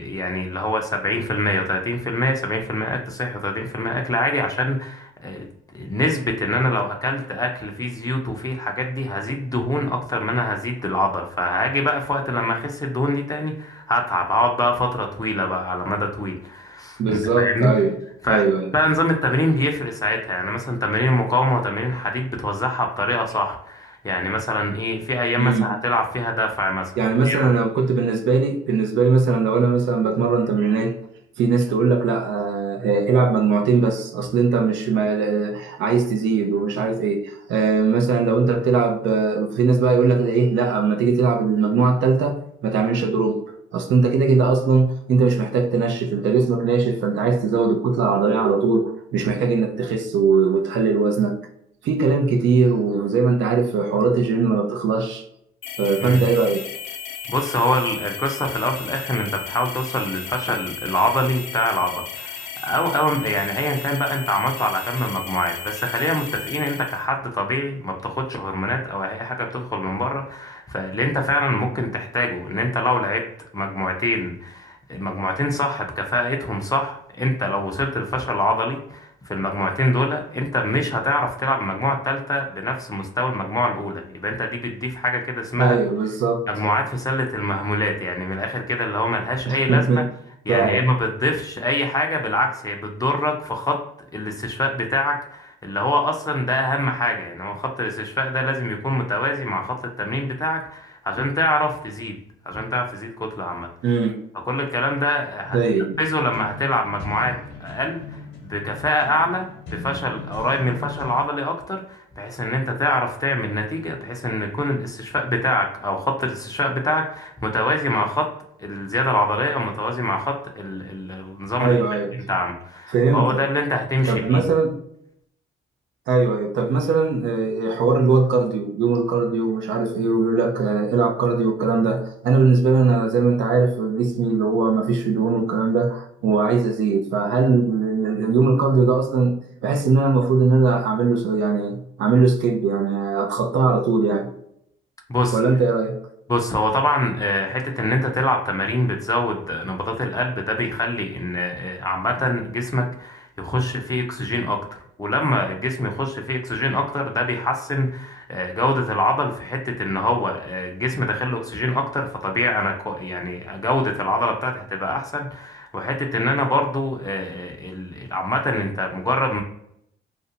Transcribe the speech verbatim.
يعني اللي هو سبعين في المية تلاتين في المية، سبعين في المية أكل صحي وتلاتين في المية أكل عادي، عشان آه، نسبة إن أنا لو أكلت أكل فيه زيوت وفيه الحاجات دي هزيد دهون أكتر ما أنا هزيد العضل. فهاجي بقى في وقت لما أخس الدهون دي تاني هتعب، أقعد بقى فترة طويلة بقى على مدى طويل. أنت بالظبط، فاهمني؟ ايوه ايوه. فبقى نظام التمرين بيفرق ساعتها. يعني مثلا تمارين المقاومة وتمارين الحديد بتوزعها بطريقة صح. يعني مثلا إيه، في أيام مثلا مم. هتلعب فيها دفع مثلا. يعني مثلا لو كنت بالنسبه لي بالنسبه لي مثلا لو انا مثلا بتمرن تمرينات، في ناس تقول لك لا، آه، آه، العب مجموعتين بس، اصل انت مش ما آه، عايز تزيد ومش عارف ايه. آه، مثلا لو انت بتلعب، آه، في ناس بقى يقول لك ايه، لا اما تيجي تلعب المجموعه الثالثه ما تعملش دروب، اصل انت كده كده اصلا انت مش محتاج تنشف، انت جسمك ناشف، فانت عايز تزود الكتله العضليه على طول، مش محتاج انك تخس و- وتقلل وزنك. في كلام كتير، وزي ما انت عارف حوارات الجيم ما بتخلصش. ف- فانت ايه رايك؟ بص، هو ال- القصة في الأول وفي الآخر إن أنت بتحاول توصل للفشل العضلي بتاع العضل. أو أو يعني أيا كان بقى أنت عملته على كم من مجموعات. بس خلينا متفقين أنت كحد طبيعي ما بتاخدش هرمونات أو أي حاجة بتدخل من بره. فاللي أنت فعلا ممكن تحتاجه إن أنت لو لعبت مجموعتين المجموعتين صح بكفاءتهم صح، انت لو وصلت للفشل العضلي في المجموعتين دول انت مش هتعرف تلعب المجموعة التالتة بنفس مستوى المجموعة الأولى. يبقى انت دي بتضيف حاجة كده اسمها ايوه بالظبط. مجموعات في سلة المهملات. يعني من الآخر كده اللي هو ملهاش أي لازمة. يعني هي ما فعلا. بتضيفش أي حاجة، بالعكس هي بتضرك في خط الاستشفاء بتاعك، اللي هو أصلا ده أهم حاجة. يعني هو خط الاستشفاء ده لازم يكون متوازي مع خط التمرين بتاعك عشان تعرف تزيد عشان تعرف تزيد كتلة عامة. امم. فكل الكلام ده ايوه. هتنفذه لما هتلعب مجموعات أقل بكفاءة أعلى بفشل قريب من الفشل العضلي أكتر، بحيث إن أنت تعرف تعمل نتيجة، بحيث إن يكون الاستشفاء بتاعك أو خط الاستشفاء بتاعك متوازي مع خط الزيادة العضلية، أو متوازي مع خط ال- ال- النظام ايوه الغذائي اللي ايوه. أنت عامله. هو ده فهمتك. اللي أنت هتمشي طب بيه. مثلا، ايوه ايوه، طب مثلا آه، حوار اللي هو الكارديو، يوم الكارديو ومش عارف ايه، ويقول لك آه، العب كارديو والكلام ده. انا بالنسبه لي، انا زي ما انت عارف جسمي اللي هو ما فيش فيه دهون والكلام ده، وعايز ازيد. فهل ال- ال- اليوم الكارديو ده اصلا بحس ان انا المفروض ان انا اعمل له يعني اعمل له سكيب، يعني اتخطاه على طول يعني، بص ولا انت ايه رايك؟ بص هو طبعا آه، حتة إن أنت تلعب تمارين بتزود نبضات القلب ده بيخلي إن آه، عامة جسمك يخش فيه أكسجين أكتر. ولما الجسم يخش فيه أكسجين أكتر ده بيحسن آه، جودة العضل، في حتة إن هو آه، الجسم داخل له أكسجين أكتر، فطبيعي أنا كو- يعني جودة العضلة بتاعتي هتبقى أحسن. وحتة إن أنا برضو آه، ال- عامة أنت مجرد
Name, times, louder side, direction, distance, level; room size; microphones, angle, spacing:
voice 1, 0.0-5.5 5.7-17.7 18.2-18.4 18.7-26.9 27.2-27.5 56.0-56.2 57.3-73.2 73.5-85.8 86.5-90.1 90.5-93.8 94.1-102.2 102.5-103.7 104.5-105.6 106.0-107.3 107.6-108.2 108.5-109.5 109.7-118.3 118.6-121.8 122.3-124.4 145.1-145.4 146.3-154.6 155.0-169.4, left 1 dB, 20° left, 0.5 m, -24 dB
voice 2, 17.0-17.9 18.3-18.7 25.4-25.7 27.0-30.9 31.4-43.4 43.7-51.4 51.8-55.2 55.8-56.6 85.6-86.4 89.5-90.0 90.5-90.8 103.8-104.2 105.5-105.9 121.6-122.2 122.9-123.4 124.1-124.8 126.1-139.3 139.6-144.3 145.3-146.0, right 4 dB, 70° right, 0.5 m, -20 dB
sound 1, 55.6-67.0, left 7 dB, 85° left, 0.4 m, -34 dB
sound 2, 105.9-111.2, left 4 dB, 70° left, 0.9 m, -37 dB
2.5 x 2.1 x 2.7 m
cardioid pair, 90°, 20 cm